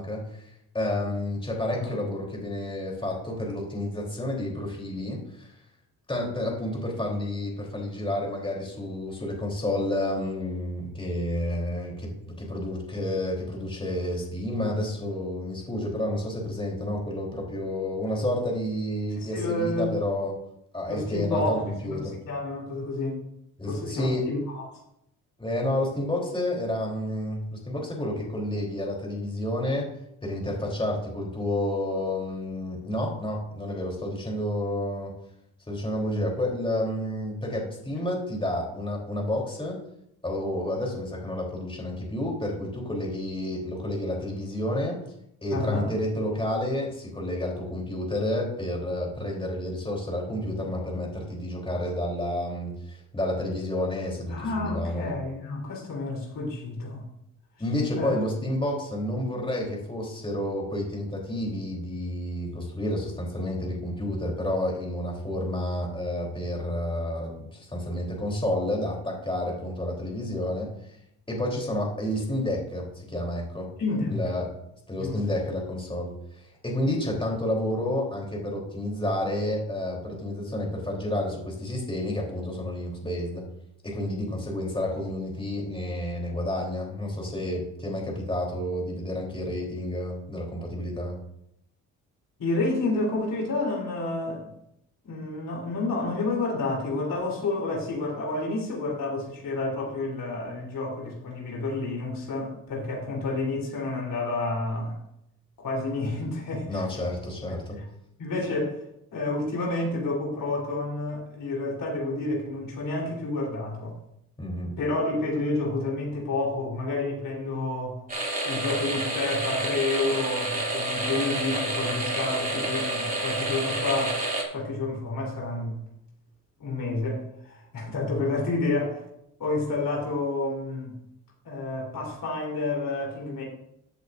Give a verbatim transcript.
ehm, c'è parecchio lavoro che viene fatto per l'ottimizzazione dei profili, ta- per- appunto per farli, per farli girare magari su- sulle console ehm, che, che- che produ- che- che produce Steam. Adesso mi sfugge, però non so se è presente, no? Quello proprio una sorta di, Sì, di sì, S Vita, eh, però ah, lo è integrata al Steambox, credo si computer. chiami, una cosa così. Es- Forse si chiama Sì, Steambox. eh, no, lo Steambox era, mm, lo Steambox è quello che colleghi alla televisione per interfacciarti col tuo... mm, no, no, non è vero, sto dicendo, sto dicendo una bugia. Quel, mm, perché Steam ti dà una, una box, o adesso mi sa che non la produce neanche più, per cui tu colleghi, lo colleghi alla televisione e tramite Ah, rete locale si collega al tuo computer per prendere le risorse dal computer, ma permetterti di giocare dalla, dalla televisione seduto sul ah, ok, divano. no, questo mi era sfuggito. Invece poi lo Eh, Steambox non vorrei che fossero quei tentativi di costruire sostanzialmente dei computer, però in una forma eh, per eh, sostanzialmente console da attaccare appunto alla televisione. E poi ci sono gli Steam Deck, si chiama, ecco, Steam Deck, il- lo Steam giusto. Deck è la console. E quindi c'è tanto lavoro anche per ottimizzare, eh, per ottimizzazione e per far girare su questi sistemi che appunto sono Linux-based e quindi di conseguenza la community ne, ne guadagna. Non so se ti è mai capitato di vedere anche i rating della compatibilità. I rating della compatibilità non, eh, no, no, no, non li ho mai guardati, guardavo solo, beh sì, guardavo all'inizio, guardavo se c'era proprio il, il gioco disponibile per Linux, perché appunto all'inizio non andava quasi niente. No, certo, certo. Invece eh, ultimamente dopo Proton in realtà devo dire che non ci ho neanche più guardato, Mhm. però ripeto, io gioco talmente poco, magari mi prendo il gioco in offerta a tre euro perché mi viene lì, tipo l'ho installato su qualche giorno fa, qualche giorno fa, ormai sarà un, un mese, tanto per darti l'idea, ho installato mh, eh, Pathfinder eh, Kingmaker,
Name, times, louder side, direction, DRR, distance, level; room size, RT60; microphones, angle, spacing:
voice 1, 0.0-5.5 6.1-20.4 20.7-22.1 23.6-24.2 25.4-29.9 30.2-35.1 35.7-39.8 40.2-45.0 45.4-55.1 57.6-70.7 71.3-73.7 74.1-74.5 74.9-83.4 83.8-91.2 106.7-107.8 114.4-114.8, left 1 dB, 15° left, -1 dB, 3.6 m, -30 dB
voice 2, 19.2-20.0 20.9-23.2 23.6-24.8 45.5-45.9 54.3-57.0 58.0-58.2 73.8-74.2 75.0-75.2 92.4-94.5 95.0-105.0 105.6-106.8 108.2-108.8 109.1-113.9 114.8-118.0 118.4-124.2 124.5-125.8 126.6-129.0 129.4-130.9 131.4-133.4, left 2 dB, 65° left, -2 dB, 3.9 m, -29 dB
sound 1, 118.1-124.4, right 1 dB, 25° right, 2.9 m, -29 dB
14.5 x 8.0 x 2.6 m, 0.77 s
supercardioid pair, 65°, 36 cm